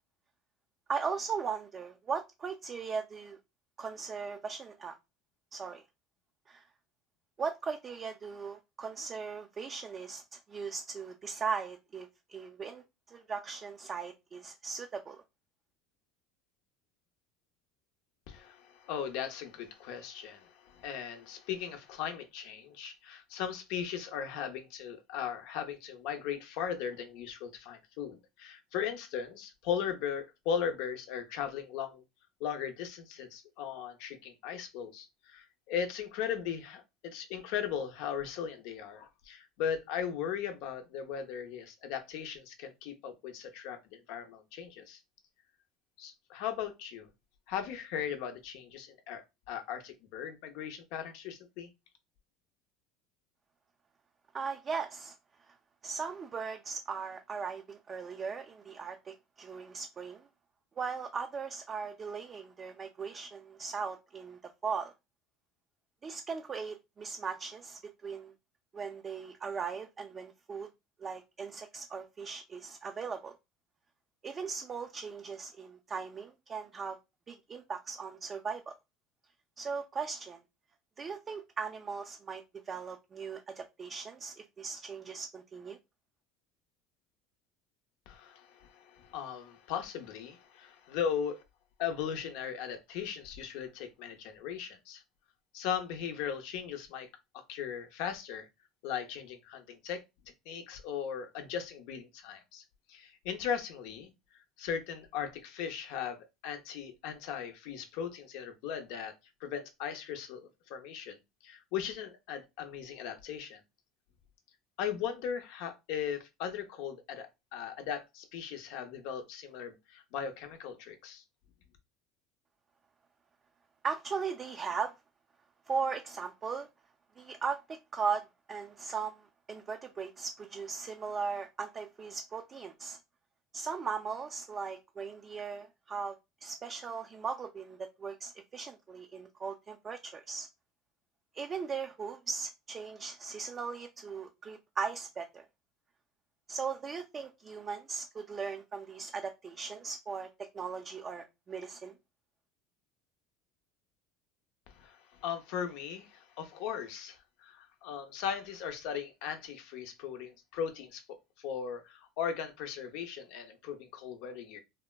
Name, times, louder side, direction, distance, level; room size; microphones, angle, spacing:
voice 1, 0.9-3.4 3.8-5.0 5.5-5.8 6.5-6.6 7.4-15.2 54.3-55.2 55.5-55.6 55.8-60.3 60.8-64.9 66.0-68.3 68.7-70.7 71.0-73.3 74.2-77.0 77.3-78.7 79.6-80.4 81.0-85.8 123.8-124.9 125.7-126.7 127.2-133.0 133.5-140.5 141.3-145.4 146.5-150.3 150.5-151.9, right 5 dB, 35° right, 0.4 m, -38 dB
voice 2, 18.3-32.0 32.4-45.0 46.0-47.1 47.5-51.7 88.1-91.4 91.8-95.0 95.5-97.1 97.3-98.5 98.8-100.0 100.5-104.1 104.6-109.1 109.4-113.6 114.8-121.2 154.7-161.2 161.4-164.6, left 8 dB, 75° left, 0.5 m, -38 dB
3.5 x 2.1 x 2.2 m
supercardioid pair, 95°, 0 cm